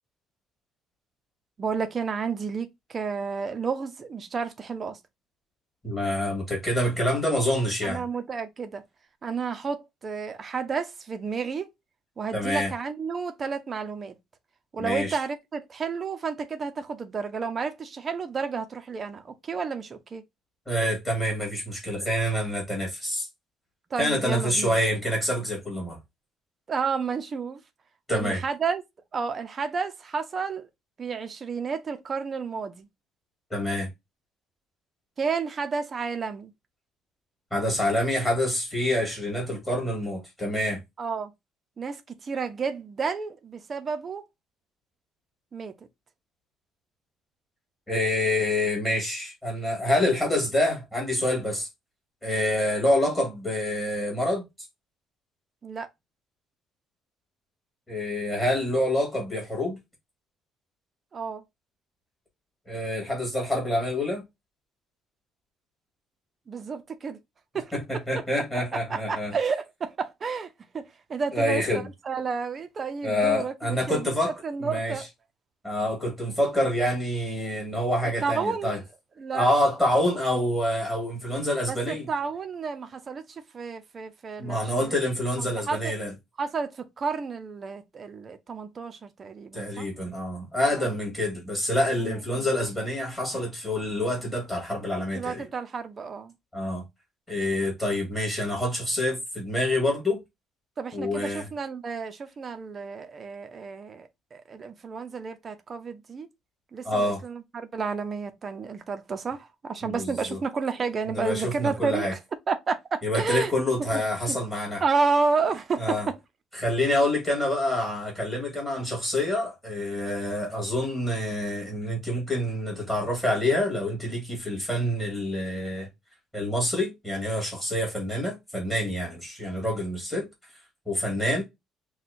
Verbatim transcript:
بقول لك انا عندي ليك آه، لغز مش تعرف تحله اصلا. ما متأكدة من الكلام ده، ما اظنش انا يعني. متأكدة. انا هحط آه، حدث في دماغي وهدي لك تمام. عنه ثلاث معلومات. ولو انت ماشي. عرفت تحله فانت كده هتاخد الدرجة، لو ما عرفتش تحله الدرجة هتروح لي انا. اوكي ولا مش اوكي؟ آه، تمام، مفيش مشكلة، خلينا نتنافس. خلينا طيب يلا نتنافس بينا. شوية، يمكن أكسبك زي كل مرة. اه ما نشوف. تمام. الحدث اه الحدث حصل في عشرينات القرن الماضي. تمام. كان حدث عالمي. حدث عالمي حدث في عشرينات القرن الماضي. تمام. اه ناس كتيرة جدا بسببه ماتت. آه ماشي. أنا هل الحدث ده، عندي سؤال بس، آه له علاقة بمرض؟ لا. آه هل له علاقة بحروب؟ اه آه الحدث ده الحرب العالمية الأولى؟ بالظبط كده. ايه ده، طلع أي السؤال خدمة. سهل اوي. طيب آه دورك انا كنت ممكن خدت فكر النقطة. ماشي. آه كنت مفكر يعني ان هو حاجة تانية. الطاعون. طيب. لا. اه الطاعون او او انفلونزا بس الاسبانية. الطاعون ما حصلتش في في في ما انا قلت العشرينات الانفلونزا الماضي، الاسبانية حصلت لان حصلت في القرن ال ال تمنتاشر تقريبا، صح؟ تقريبا اه اقدم اه من كده، بس لا، مم. الانفلونزا الاسبانية حصلت في الوقت ده بتاع الحرب العالمية في الوقت تقريبا. بتاع الحرب اه. اه. إيه طيب ماشي، انا هحط شخصية في دماغي برضو. طب احنا و كده شفنا ال شفنا ال آه، آه، الانفلونزا اللي هي بتاعت كوفيد دي. لسه ناقص اه لنا الحرب العالمية التانية التالتة، صح؟ عشان بس نبقى شفنا بالظبط. كل حاجة، نبقى نبقى ذاكرنا شفنا كل التاريخ. حاجة. يبقى التاريخ كله ت- حصل معانا. اه. آه. خليني اقول لك انا بقى، اكلمك انا عن شخصيه، آه، اظن آه، ان انت ممكن تتعرفي عليها لو انت ليكي في الفن ال- المصري. يعني هي شخصيه فنانه، فنان يعني، مش يعني راجل مش ست، وفنان.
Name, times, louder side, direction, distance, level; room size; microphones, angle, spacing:
voice 1, 1.6-5.0 7.8-8.8 9.2-11.7 12.2-14.2 14.7-20.2 23.9-24.8 26.7-27.6 28.1-28.8 29.1-30.7 31.0-32.9 35.2-36.5 41.0-41.3 41.8-44.2 45.5-45.7 55.6-55.9 61.1-61.4 66.5-67.2 67.5-67.7 68.7-74.1 74.4-75.1 78.0-78.8 79.2-79.5 81.7-85.0 85.3-85.9 86.4-89.9 90.7-90.9 91.9-92.5 95.1-96.3 100.8-106.3 106.7-112.2 112.5-113.5 113.8-114.0 114.3-114.4 114.8-116.2, right 5 dB, 30° right, 0.6 m, -31 dB
voice 2, 5.8-8.0 12.3-12.7 14.8-15.2 20.7-23.3 24.0-26.0 28.1-28.4 33.5-33.9 37.5-40.8 47.9-51.7 52.2-54.4 57.9-59.8 62.7-64.2 67.7-69.3 71.3-71.9 73.0-75.0 75.6-78.8 79.3-82.1 84.4-86.1 89.5-95.5 96.5-96.8 97.3-100.2 100.9-101.5 106.8-107.2 109.8-110.4 111.1-112.1 113.0-114.8 115.8-116.1 116.5-125.9 126.3-130.3 130.9-131.4, left 1 dB, 10° left, 2.1 m, -27 dB
5.9 x 2.3 x 2.6 m
cardioid pair, 140°, 0 cm